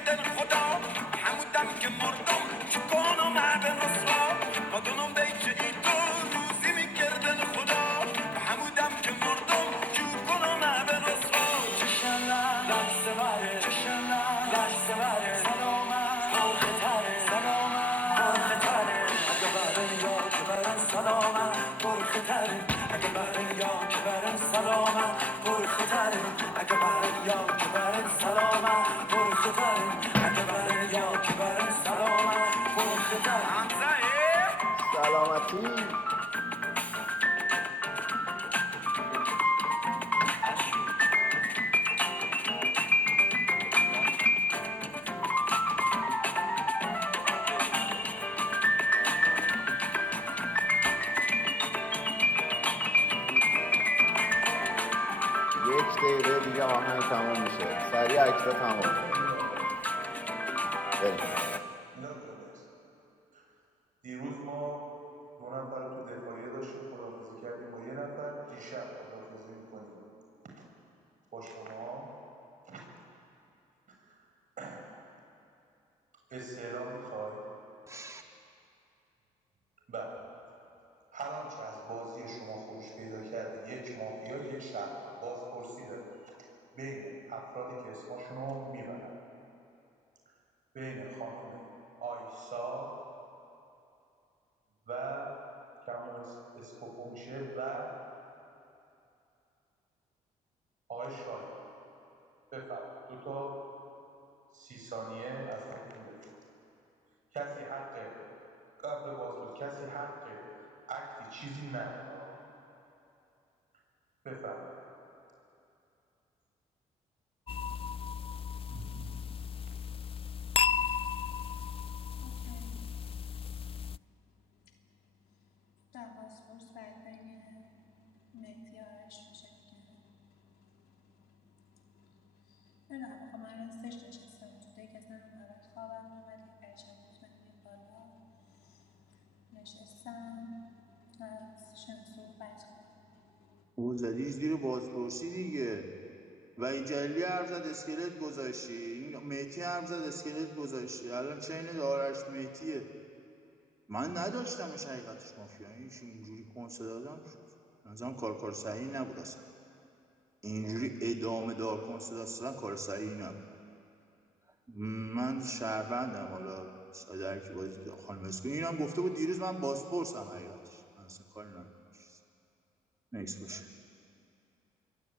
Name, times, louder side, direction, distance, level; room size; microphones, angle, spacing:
voice 1, 0.0-61.6, left 1 dB, 10° left, 2.3 m, -28 dB
voice 2, 58.8-59.6 61.2-61.5 61.9-62.7 63.3-63.5 64.0-64.9 65.4-70.0 70.5-70.6 71.3-72.1 72.7-72.8 74.0-74.2 74.6-74.9 76.3-77.4 79.9-80.2 81.1-86.1 86.4-86.5 86.8-89.1 90.7-91.7 92.0-92.9 94.9-95.4 95.9-98.0 100.9-101.6 102.5-103.6 104.5-106.3 107.3-108.2 108.8-110.4 110.9-112.4 114.2-114.7 118.9-119.1, right 2 dB, 55° right, 7.7 m, -41 dB
voice 3, 77.9-78.2 143.8-145.9 146.6-152.9 153.9-157.4 157.8-159.4 160.4-163.4 164.7-166.7 166.9-171.7 171.9-172.2 173.1-173.7, right 2 dB, 20° right, 3.4 m, -37 dB
sound 1, 117.5-124.0, left 7 dB, 35° left, 0.6 m, -35 dB
voice 4, 120.9-143.6, left 5 dB, 75° left, 3.1 m, -51 dB
27.0 x 22.0 x 9.4 m
hypercardioid pair, 50°, 16 cm